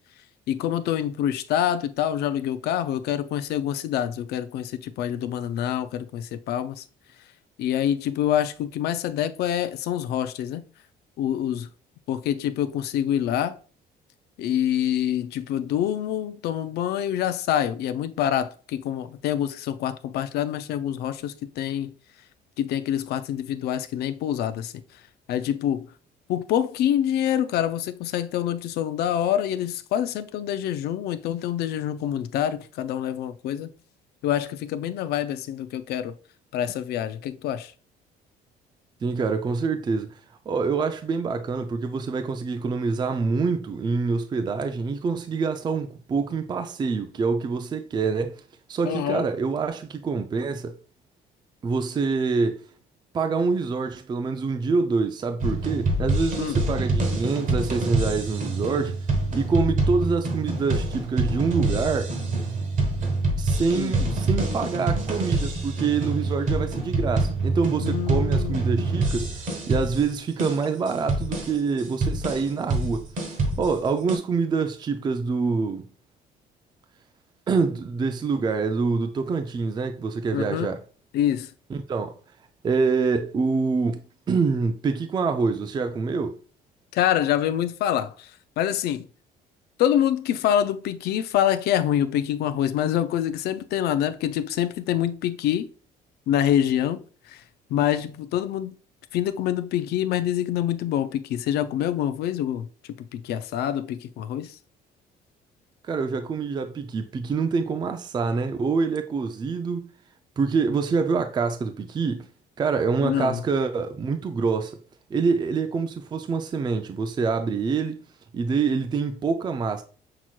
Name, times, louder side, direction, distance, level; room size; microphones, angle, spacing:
voice 1, 0.5-6.8 7.6-10.6 11.2-11.7 12.1-13.5 14.4-21.9 22.6-24.7 25.3-25.9 26.3-33.7 34.2-36.1 36.5-37.7 48.9-49.3 56.4-56.6 63.7-63.9 67.8-68.6 80.3-80.7 81.1-81.5 86.9-89.0 89.8-95.7 96.3-97.0 97.3-97.4 97.7-98.8 99.1-102.7 103.1-104.6 113.0-113.4, left 10 dB, 75° left, 0.4 m, -26 dB
voice 2, 39.0-40.2 40.5-48.4 48.7-50.7 51.6-52.6 53.1-59.0 59.3-62.1 63.4-73.1 73.6-75.8 77.5-80.8 81.7-82.2 82.6-84.0 84.3-86.4 105.9-109.9 110.4-112.3 112.6-114.8 115.1-118.0 118.3-119.8, right 4 dB, 25° right, 0.4 m, -26 dB
sound 1, 55.4-74.2, right 2 dB, 50° right, 1.3 m, -26 dB
5.8 x 3.0 x 2.3 m
cardioid pair, 110°, 17 cm